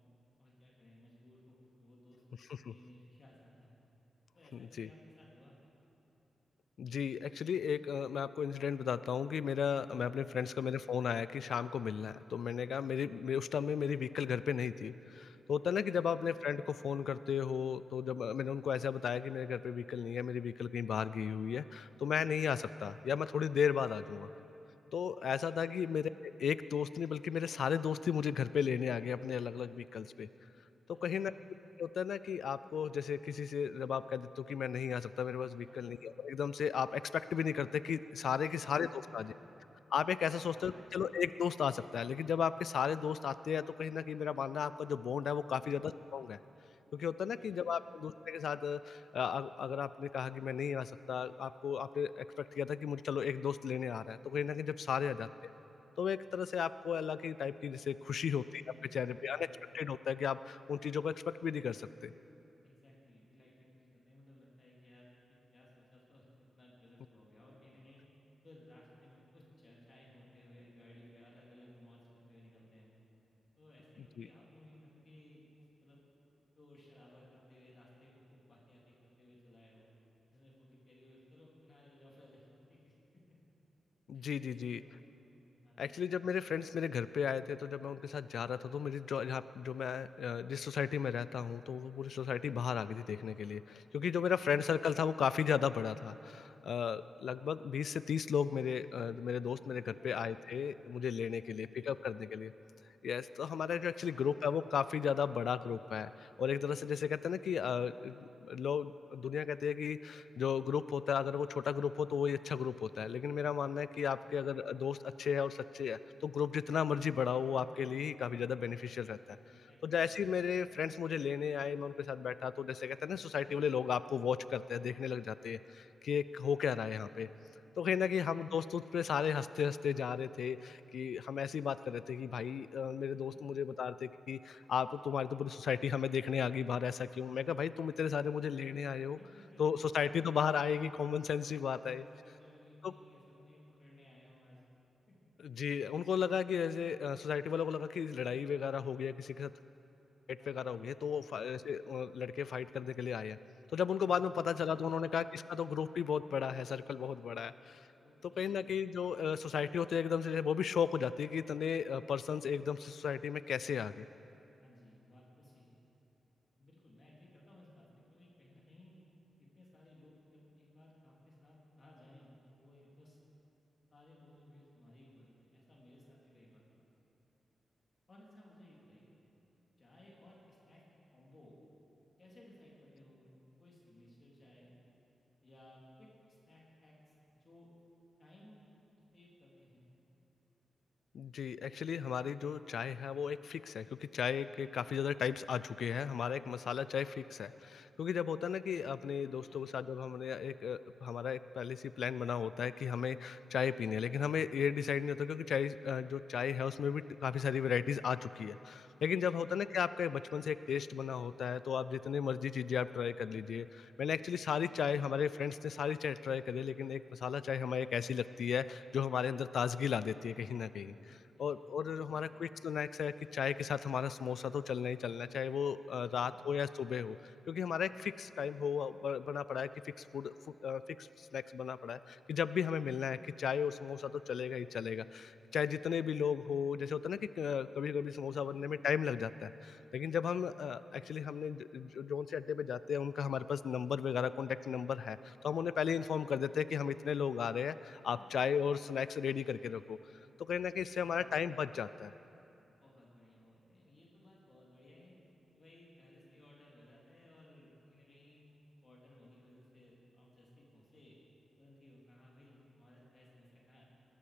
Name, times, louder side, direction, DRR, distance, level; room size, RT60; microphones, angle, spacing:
voice 1, 0.4-2.2 2.6-3.7 4.3-5.6 10.3-10.6 15.9-16.2 23.9-24.3 25.2-25.4 30.9-31.3 35.5-35.8 39.0-39.1 39.4-39.5 40.3-40.9 45.4-45.7 47.2-47.8 58.7-59.4 62.6-63.5 63.8-65.1 65.5-66.3 66.6-68.0 68.4-73.0 73.6-76.0 76.6-79.9 80.3-83.2 84.1-85.0 85.6-86.0 99.5-100.4 101.3-101.9 104.0-104.3 114.0-114.3 119.4-120.1 126.5-126.7 133.1-133.4 139.1-139.8 141.7-144.6 145.1-145.2 150.4-151.1 154.0-154.2 154.5-154.9 158.0-158.8 164.6-165.8 166.6-169.0 169.4-173.2 173.9-176.8 178.1-179.1 179.8-181.6 182.2-183.3 183.6-184.7 185.4-187.7 188.2-188.6 189.1-189.9 199.4-199.8 209.0-209.5 220.9-221.1 221.3-222.3 226.0-226.4 238.3-238.6 248.1-248.4 250.6-251.4 252.6-255.1 255.5-258.4 258.8-261.2 261.6-263.8, left 1 dB, 40° left, -4 dB, 3.0 m, -60 dB
voice 2, 6.8-24.3 24.9-30.3 31.0-31.3 31.8-38.9 39.1-39.3 39.9-46.4 46.9-55.3 56.0-58.6 58.9-59.5 59.7-61.1 61.4-62.1 74.2-74.3 84.1-84.8 85.8-102.5 103.0-119.4 119.8-127.3 127.8-139.2 139.6-142.0 142.8-142.9 145.4-149.5 150.3-153.4 153.7-157.9 158.4-164.1 191.1-220.9 221.4-227.2 227.5-250.0 250.4-252.1, left 7 dB, 80° left, 16 dB, 0.3 m, -35 dB
20.5 x 12.5 x 5.0 m, 3.0 s
wide cardioid pair, 120°, 0 cm